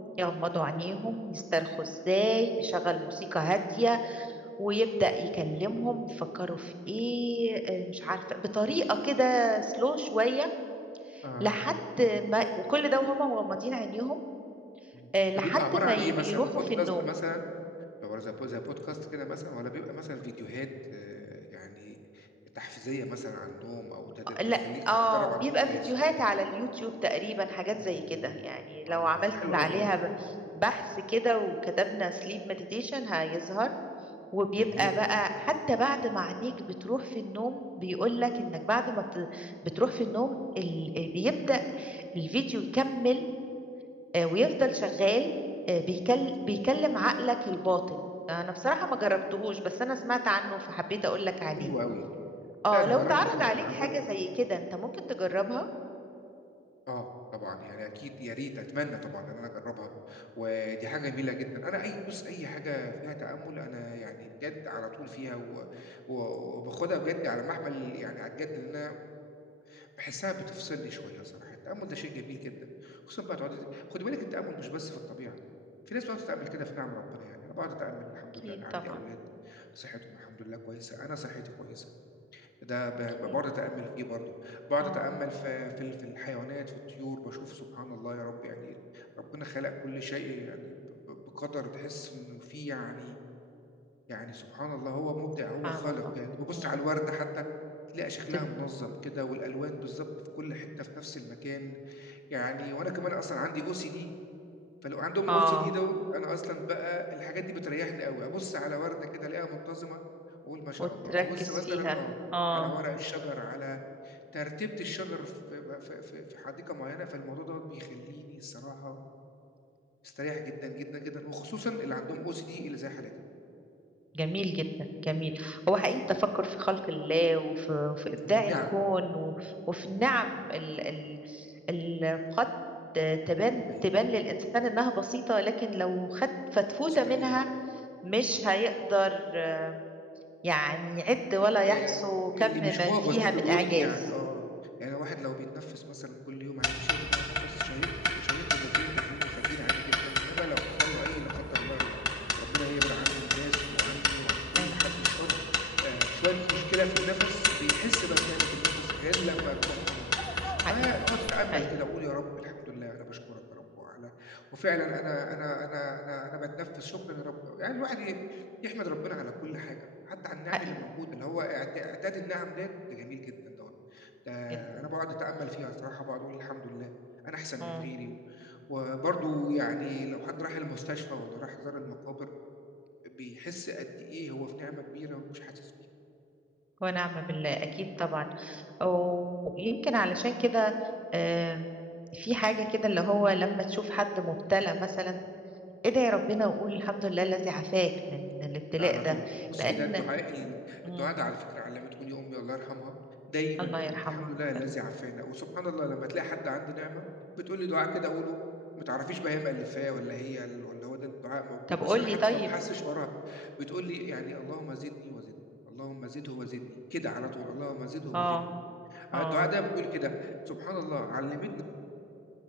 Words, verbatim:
يغمضوا عينيهم، يسترخوا إزاي، يشغّل موسيقى هادية ويبدأ يكلّمهم فكّروا في إيه، آآ مش عارفة بطريقة كده slow شوية آه. لحد ما وكل ده وهُم مغمضين عينيهم آآ ده بيبقى لحد عبارة ما عن إيه ي مثلًا يروحوا في podcast النوم. مثلًا عبارة زي ب زي podcast كده مثلًا والّا بيبقى مثلًا فيديوهات يعني تحفيزية مثلًا عن النوم أو تد أ لأ تخلّيك تتدرّب آه، على النوم بيبقى كويس؟ فيديوهات على اليوتيوب تقريبًا حاجات زي كده، يعني لو آه، عملت حلو أوي عليها ب والله. بحث كده وكتبنا sleep meditation هيظهر، وبيبقى جميل. بقى حتى بعد ما عينيك بتروح في النوم بيقول لك إنك بعد ما بت بتروح في النوم ال آآ بيبدأ الفيديو يكمّل آآ ويفضل شغّال آآ بيكل بيكلّم عقلك الباطن، أنا بصراحة ما جرّبتهوش بس أنا سمعت عنه فحبيت أقول لك عليه. حلو أوي. لأ آه، لو نجرّبه اتعرض طبعًا عليك حاجة هاجرّبه. زي كده أنت ممكن تجرّبها؟ آه، طبعًا يعني أكيد يا ريت أتمنى طبعًا إن أنا أجرّبها، ودي حاجة جميلة جدًا. أنا أي بُص أي حاجة فيها تأمُّل أنا يعني بجد على طول فيها و و وباخدها بجد على محمل يعني على الجد لإن أنا باحسّها بتفصلني شوية صراحة، التأمُّل ده شيء جميل جدًا، خصوصًا بقى تقعدي خدي بالِك التأمُّل مش بس في الطبيعة، في ناس بتقعد تتأمَّل كده في نِعَم ربنا يعني، أنا باقعد أتأمَّل الحمد لله أكيد أنا عندي طبعًا. أولاد صحّتهم الحمد لله كويسة، أنا صحّتي كويسة، ده ب أكيد. باقعد أتأمَّل فيه برضه، باقعد آه. أتأمَّل في في ال في الحيوانات، في الطيور، باشوف سبحان الله يا رب يعني ربنا خلق كل شيء يعني ب ب بقدر تحس إنه في يعني يعني سبحان الله هو مُبدع، هو سبحان خالق الله. يعني، بابُص على إمم. الوردة حتى تلاقي شكلها تب منظَّم كده والألوان بالضبط في كل حتّة في نفس المكان، يعني وأنا كمان أصلًا عندي أو سي دي فاللي عندهم الOCD آه. دول أنا أصلًا بقى الحاجات دي بتريّحني أوي، أبُص على وردة كده ألاقيها منتظمة وأقول ما شاء الله، أبُص وتركّز مثلًا فيها. آه، على آه. ورق الشجر، على ترتيبة الشجر في ب في في في حديقة معيّنة، فالموضوع دوّة بيخلّيني الصراحة مستريّح جدًا، جدًا، جدًا وخصوصًا اللي عندهم OCD اللي زي حالاتي. جميل جدًا، جميل. هو حقيقي التفكُّر في خلق الله وفي وفي إبداع النِّعَم. الكون و وفي النِّعَم ال ال ال قد تبان أيوه. تبان للإنسان إنّها بسيطة، لكن لو خَد فتفوتة منها مستحيل. مش هيقدر يعني يعِد ولا آآ يحصُو كَم اللي ما بيشوفوها فيها بسيطة من دول يعني إعجاز. آه. يعني الواحد لو بيتنفِّس مثلًا كل يوم هيمشي هو نَفَس شهيق شهيق وزفير داخلين وخارجين عادي جدًا، إنّما لو حصل له أي لا قدّر الله ال ربنا يبعد عنّه الناس وعنّي وعن كل حد آمين. الشر آآ شوية مشكلة في النَفَس بيحس بمكانة النَفَس غير لمّا بيبقى طبيعي. حقيقي، فاقعد أتأمَّل كده حقيقي. وقُل يا رب الحمد لله أنا باشكرك يا رب وعلى وفعلًا أنا أنا أنا أنا أنا باتنفِّس شكرًا يا رب. يعني الواحد ي يحمد ربنا على كل حاجة، حتّى على النِّعَم اللي حقيقي. موجودة، اللي هو إعد إعداد النِّعَم ديّة ده جميل جدًا دوّة. ده أنا جدًا. باقعد أتأمَّل فيها الصراحة، باقعد أقول الحمد لله أنا أحسن من إمم. غيري و وبرضه يعني لو حد راح المستشفى والّا راح زار المقابر، بيحس قد إيه هو في نعمة كبيرة ومش حاسس بيها. ونعم بالله، أكيد طبعًا. ويمكن علشان كده آمم في حاجة كده اللي هو لمّا تشوف حد مُبتلى مثلًا، ادعي ربنا وقُل الحمد لله الذي عافاك من الابتلاء على ده، طول. بُصّي ده لإن الدعاء ال الدعاء إمم. ده على فكرة علّمته لي أمي الله يرحمها، دايمًا الله تقول الحمد يرحمها لله ويبارك الذي عافانا، وسبحان الله لمّا تلاقي حد عنده نعمة بتقول لي دعاء كده قوله، ما تعرفيش بقى هي مألّفاه والّا هي ال والّا هو ده الدعاء موجود، طب بس قُل أنا لي حتى ما طيب. بابحثش وراها، بتقول لي يعني اللهم زدني وزدني، اللهم زده وزدني، كده على طول، اللهم زده آه. وزدني. الدعاء آه. ده بتقول كده، سبحان الله علّمتني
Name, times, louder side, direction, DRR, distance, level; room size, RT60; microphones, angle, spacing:
voice 1, 0.2-4.3 4.6-10.5 11.1-14.2 15.1-17.0 24.4-24.6 24.9-30.1 30.5-33.7 34.3-43.2 44.1-45.3 45.7-51.7 52.6-55.7 78.4-79.0 83.2-83.4 84.8-85.0 95.6-96.1 96.5-96.7 105.3-105.6 110.8-112.0 112.3-112.8 124.1-124.6 125.0-132.5 132.9-137.5 138.0-139.8 140.4-143.9 154.6-154.9 160.8-160.9 161.5-161.6 170.6-170.8 174.5-174.7 177.6-178.0 186.8-190.7 191.1-191.7 192.1-195.2 195.8-200.0 200.8-201.1 203.6-204.4 211.7-212.5 218.1-218.5 219.1-219.4, right 1 dB, 10° right, 8 dB, 0.6 m, -29 dB
voice 2, 11.2-11.6 14.9-15.1 15.4-17.4 18.0-22.3 22.5-24.4 24.6-24.8 25.1-25.8 27.7-28.4 28.9-29.9 34.6-34.9 51.5-52.0 52.7-53.9 56.9-68.9 69.7-72.5 72.8-75.4 75.9-79.2 79.5-81.8 82.3-93.1 94.1-97.4 97.9-100.1 100.3-104.1 104.8-110.0 110.3-112.1 112.5-113.8 114.1-119.0 120.0-123.1 128.1-128.7 129.9-130.1 133.7-133.9 137.1-137.3 141.3-142.0 142.3-144.4 144.8-169.8 170.1-176.9 177.2-182.1 183.0-185.7 198.8-199.2 199.5-202.9 203.3-207.0 207.4-208.4 208.8-215.2 215.7-218.4 218.9-221.6, left 2 dB, 60° left, 6 dB, 1.1 m, -36 dB
sound 1, 146.6-161.3, left 2 dB, 25° left, 1.2 m, -30 dB
17.0 x 6.5 x 9.3 m, 2.8 s
head